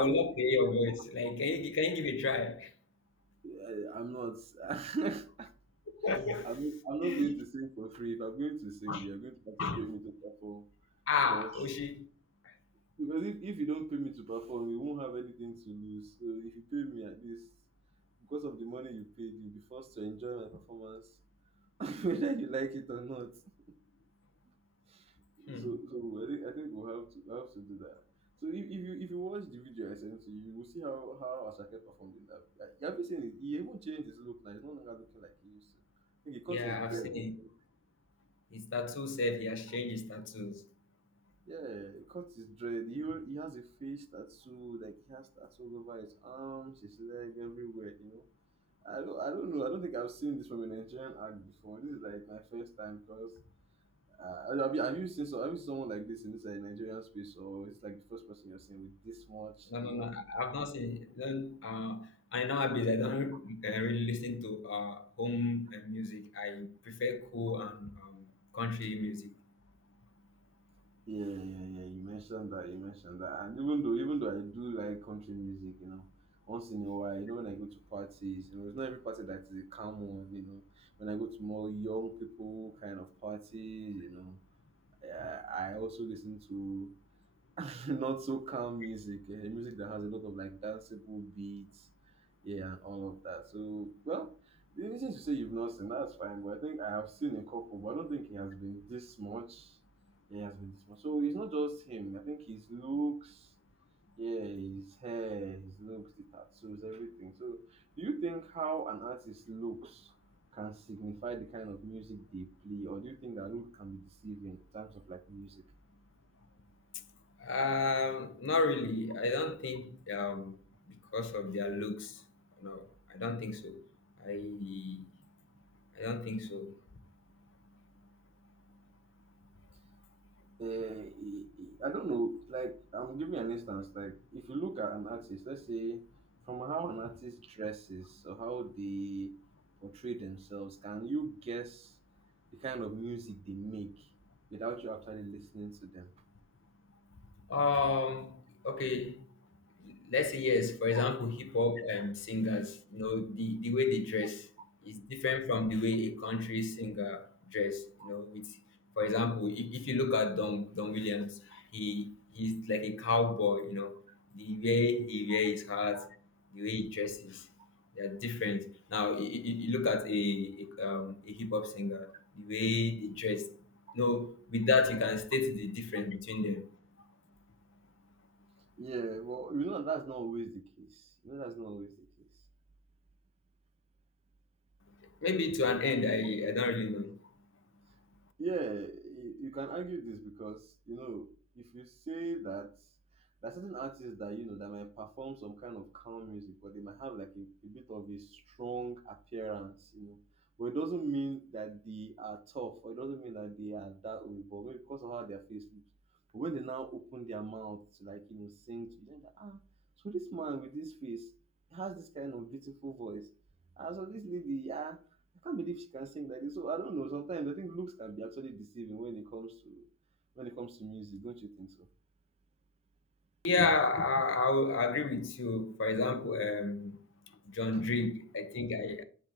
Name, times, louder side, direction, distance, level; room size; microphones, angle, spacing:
voice 1, 0.0-2.7 6.0-6.5 7.0-7.3 8.9-9.1 9.6-9.8 11.1-12.0 25.5-25.7 36.5-37.4 38.5-40.6 59.7-69.3 117.4-120.6 120.9-122.2 122.6-123.8 124.2-125.1 126.0-126.7 147.5-149.2 149.8-154.5 154.8-158.6 159.0-164.0 164.3-166.1 166.5-167.5 167.9-173.5 173.9-176.7 185.2-187.2 223.4-227.0 227.5-229.0, left 3 dB, 75° left, 0.7 m, -32 dB
voice 2, 3.4-5.5 6.1-6.2 6.4-10.7 11.3-11.7 13.0-17.4 18.3-21.1 21.8-23.4 24.9-25.1 25.4-28.0 28.4-35.6 36.3-37.5 41.5-48.2 48.8-53.3 54.2-60.1 60.6-60.7 71.1-76.0 76.5-84.4 85.0-86.9 87.6-91.9 92.4-94.3 94.8-99.8 100.3-103.5 104.2-110.1 110.5-115.6 130.6-136.1 136.4-139.4 139.8-142.0 142.5-144.1 144.5-146.1 150.9-151.0 158.0-158.1 165.3-165.4 165.9-166.1 178.8-182.1 188.4-192.7 193.4-200.2 200.6-205.8 206.3-209.6 210.0-211.3 211.7-213.3 213.8-215.0 215.4-219.8 220.4-221.7 227.7-227.8, right 4 dB, 30° right, 0.3 m, -40 dB
7.5 x 4.3 x 3.7 m
head